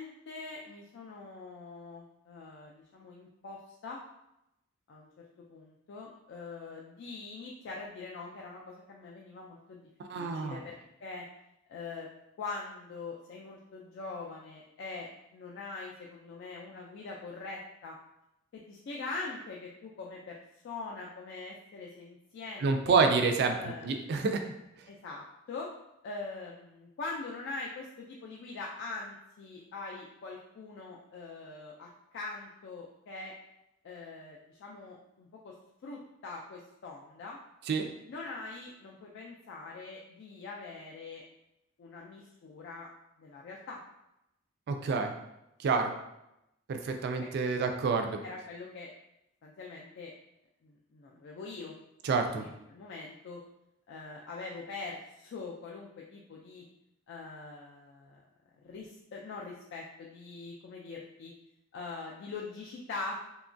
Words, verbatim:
Mi sono, uhm, diciamo imposta a un certo punto, uhm, di iniziare a dire no, che era una cosa che a me veniva molto difficile Ah. perché, uhm, quando sei molto giovane e non hai, secondo me, una guida corretta che ti spiega anche che tu come persona, come essere Non puoi senziente, dire sempre uhm sì. esatto, uhm, quando non hai questo tipo di guida, anzi hai qualcuno, uhm, accanto che, uhm, diciamo un poco sfrutta quest'onda, Sì. non hai non puoi pensare di avere una misura della realtà. Okay, chiaro. E Perfettamente questo d'accordo. era quello che sostanzialmente, ehm, n non avevo io, perché in Certo. quel momento, uhm, avevo perso qualunque tipo di, uhm, ris non rispetto, di come dirti, uhm, di logicità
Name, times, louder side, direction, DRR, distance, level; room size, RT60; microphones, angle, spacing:
voice 1, 0.0-4.0 4.9-5.1 5.5-11.2 11.7-12.1 12.4-17.9 18.5-20.4 20.6-23.0 23.6-23.9 24.9-25.7 26.0-33.3 33.8-35.5 35.8-37.4 38.1-41.2 41.8-42.9 43.2-43.8 48.2-48.9 49.4-50.1 50.6-51.7 52.3-53.4 53.9-56.6 57.1-58.2 58.6-61.3 61.7-63.2, left 3 dB, 55° left, -2 dB, 0.3 m, -43 dB
voice 2, 10.0-10.6 22.6-23.6 23.8-24.4 37.7-37.9 44.7-45.1 45.6-45.9 46.7-48.2 52.0-52.4, right 4 dB, 50° right, 5 dB, 0.3 m, -28 dB
2.8 x 2.2 x 2.5 m, 0.87 s
head